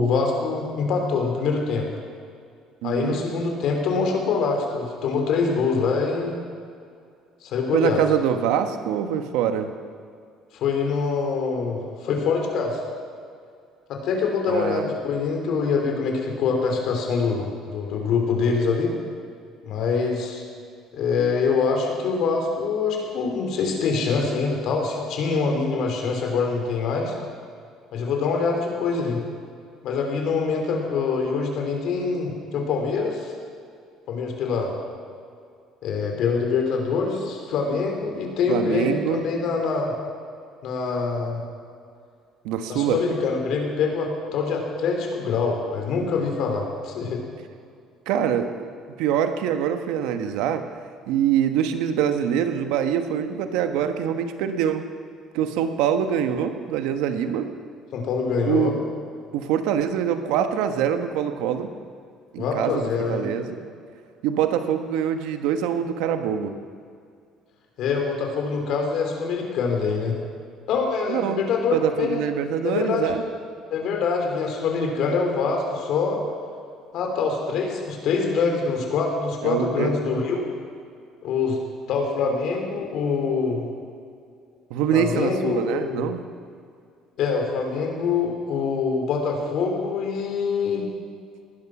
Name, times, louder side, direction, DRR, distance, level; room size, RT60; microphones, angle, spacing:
voice 1, 0.0-1.9 2.8-6.4 7.4-8.0 10.5-12.8 13.9-18.9 19.7-20.4 20.9-27.1 27.9-29.2 29.8-33.3 34.1-34.7 35.8-39.9 40.6-41.4 42.7-47.2 57.9-58.8 62.4-63.3 67.8-70.1 70.7-72.2 72.6-73.0 73.7-76.2 76.9-80.4 81.2-81.6 81.9-83.6 84.9-86.1 87.2-90.8, left 5 dB, 65° left, 2 dB, 3.5 m, -24 dB
voice 2, 2.8-3.2 7.7-9.7 14.5-14.8 38.5-39.2 42.4-43.0 48.1-48.7 49.0-50.7 51.1-54.9 55.3-57.5 58.5-58.7 59.3-61.7 62.3-63.6 64.2-66.5 71.1-71.4 71.7-73.2 79.4-79.9 84.7-86.2, right 9 dB, 85° right, 8 dB, 1.2 m, -24 dB
19.0 x 11.5 x 6.1 m, 2.3 s
cardioid pair, 125°, 0 cm